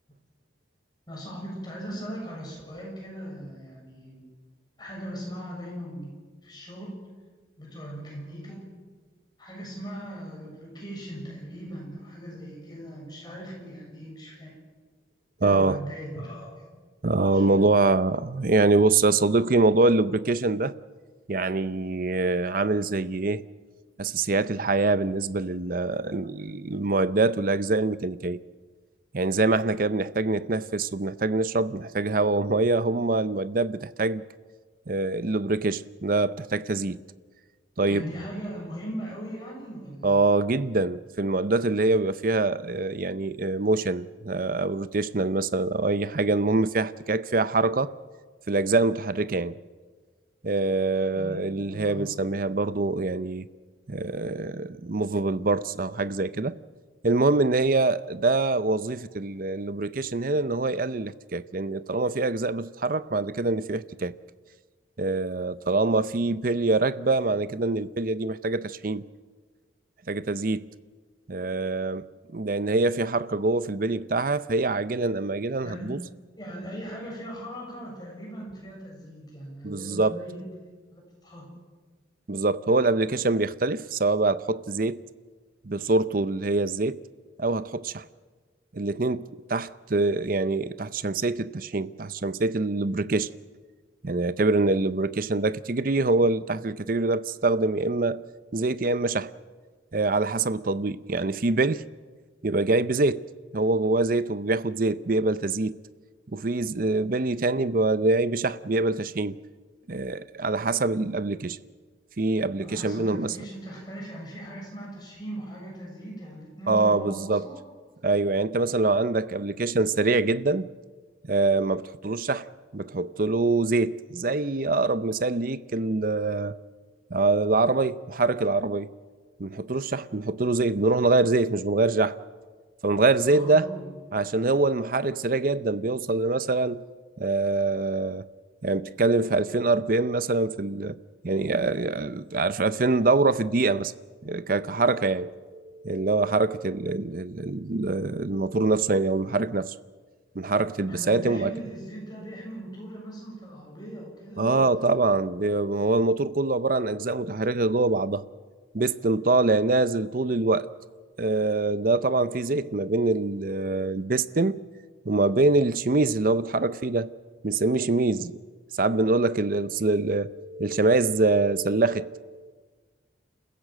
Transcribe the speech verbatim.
يا صاحبي كنت عايز أسألك على السؤال كده يعني حاجة بسمعها دايما في الشغل بتوع الميكانيكا. حاجة اسمها lubrication تقريبا أو حاجة زي كده، مش عارف يعني إيه، مش فاهم. اه معدات أو كده. آه، الموضوع يعني بص يا صديقي، موضوع اللوبريكيشن ده يعني آه، عامل زي ايه اساسيات الحياة بالنسبة لل- للمعدات والاجزاء الميكانيكية. يعني زي ما احنا كده بنحتاج نتنفس وبنحتاج نشرب، بنحتاج هواء ومية، هما المعدات بتحتاج اللوبريكيشن ده، بتحتاج تزييت. يعني دي طيب. حاجة مهمة أوي يعني ولا؟ اه جدا في المعدات اللي هي بيبقى فيها آه، يعني موشن او روتيشنال مثلا، او اي حاجه المهم فيها احتكاك، فيها حركه في الاجزاء المتحركه يعني. آه، اللي هي بنسميها برضو يعني موفبل بارتس او حاجه زي كده. المهم ان هي ده وظيفه اللوبريكيشن هنا، ان هو يقلل الاحتكاك، لان طالما في اجزاء بتتحرك معنى كده ان في احتكاك. آه، طالما في بليه راكبه معنى كده ان البليه دي محتاجه تشحيم، محتاجة تزيد. آه، لأن هي في حركة جوه في البلي بتاعها، فهي عاجلا أم آجلا يعني هتبوظ. يعني أي حاجة فيها حركة تقريبا فيها تزييت، يعني عايز بالظبط. تزيت حاجة بتتحرك. بالظبط، هو الابليكيشن بيختلف، سواء بقى هتحط زيت بصورته اللي هي الزيت، أو هتحط شحم. الاتنين تحت يعني تحت شمسية التشحيم، تحت شمسية اللوبريكيشن. يعني اعتبر ان اللوبريكيشن ده كاتيجوري، هو اللي تحت الكاتيجوري ده بتستخدم يا اما زيت يا اما شحم. آه، على حسب التطبيق. يعني في بل بيبقى جاي بزيت، هو جواه زيت وبياخد زيت بيقبل تزييت. وفي ز- آه، بلي تاني بيبقى جاي بشحم بيقبل تشحيم. آه، على حسب الابليكيشن. في على ابليكيشن حسب منهم اسهل. الابلكيشن تختلف، يعني في حاجة اسمها تشحيم وحاجة تزييت، يعني الاتنين مع اه بعض أصلا. بالظبط. ايوه، يعني انت مثلا لو عندك ابليكيشن سريع جدا، آه، ما بتحطلوش شحم، بتحط له زيت. زي اقرب مثال ليك ال- آه، العربيه، محرك العربيه، ما بنحطلوش شحم، بنحط له زيت، بنروح نغير زيت مش بنغير شحم. فبنغير زيت ده اه عشان هو المحرك سريع جدا، بيوصل لمثلا آه، يعني بتتكلم في ألفين ار بي ام مثلا في ال يعني آه، عارف ألفين دوره في الدقيقه مثلا، ك- كحركه يعني، اللي هو حركه ال- ال- ال- ال- الموتور نفسه يعني، او المحرك نفسه من حركه يعني هو البساتم وبعد بيحمي كده. الزيت ده، بيحمي الموتور مثلا في العربية أو كده اه ولا؟ طبعا، بي- هو الموتور كله عباره عن اجزاء متحركه جوه بعضها، بيستم طالع نازل طول الوقت. آه، ده طبعا في زيت ما بين ال- آه، البيستم وما بين الشميز اللي هو بيتحرك فيه ده، بنسميه شميز. ساعات بنقول لك ال- ال- ال- الشمايز آه، سلخت.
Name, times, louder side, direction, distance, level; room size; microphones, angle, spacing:
voice 1, 1.1-4.3 4.8-6.1 6.4-7.1 7.6-8.7 9.4-14.6 15.4-16.7 17.3-17.7 37.9-40.3 51.1-52.1 75.6-75.9 76.4-80.4 80.9-81.5 112.6-117.6 133.3-134.0 150.9-154.7, equal, 20° left, 7.3 m, -39 dB
voice 2, 15.4-15.8 17.0-20.7 21.3-23.4 24.0-28.4 29.1-34.2 34.9-37.0 37.8-38.0 40.0-47.9 48.5-49.5 50.4-53.5 53.9-56.5 57.0-64.1 65.0-69.1 70.1-70.6 71.3-72.0 72.3-76.0 79.6-80.2 82.3-85.0 85.6-87.0 87.4-88.0 88.7-93.3 94.0-98.2 98.5-99.3 99.9-101.8 102.4-103.2 103.5-105.7 106.3-109.4 109.9-111.6 112.2-113.3 116.7-117.5 118.0-120.7 121.3-122.5 122.7-126.5 127.1-128.9 129.4-132.2 132.8-133.7 134.1-136.8 137.2-138.3 138.6-141.0 141.2-143.9 144.2-149.7 150.3-151.5 154.4-158.2 158.7-160.7 161.2-164.6 165.1-167.1 167.4-168.3 168.8-172.5, right 3 dB, 45° right, 0.6 m, -24 dB
28.5 x 15.5 x 7.5 m
head